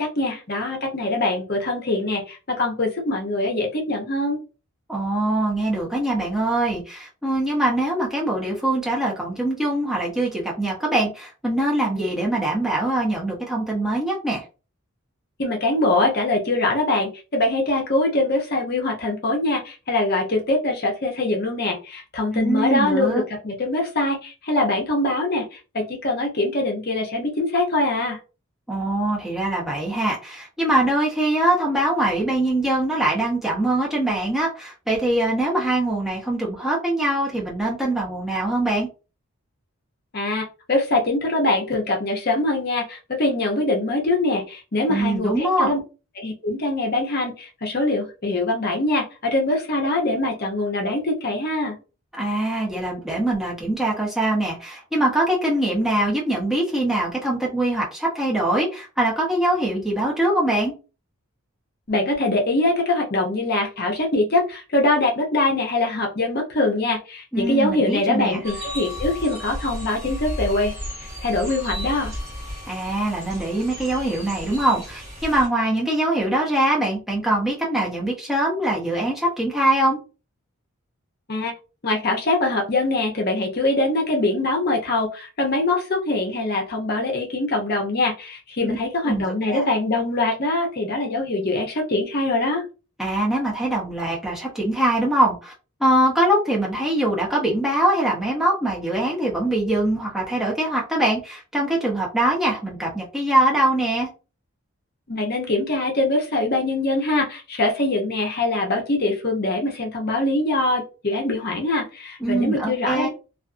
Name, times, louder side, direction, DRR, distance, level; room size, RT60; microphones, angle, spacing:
voice 1, 0.0-4.4 15.4-28.2 40.1-45.8 46.2-51.8 61.9-70.7 71.2-72.1 81.3-81.5 81.8-92.6 105.1-113.1, left 2 dB, 45° left, 1 dB, 0.7 m, -23 dB
voice 2, 4.9-14.4 22.3-23.2 28.7-38.9 44.9-45.7 52.1-60.7 67.3-68.4 72.7-80.0 88.6-88.8 89.1-89.7 93.0-95.5 95.8-104.1 112.2-113.1, right 1 dB, ahead, -3 dB, 0.7 m, -23 dB
sound 1, 68.4-75.5, equal, 30° right, 1.3 m, -33 dB
2.4 x 2.4 x 2.4 m, 0.32 s
head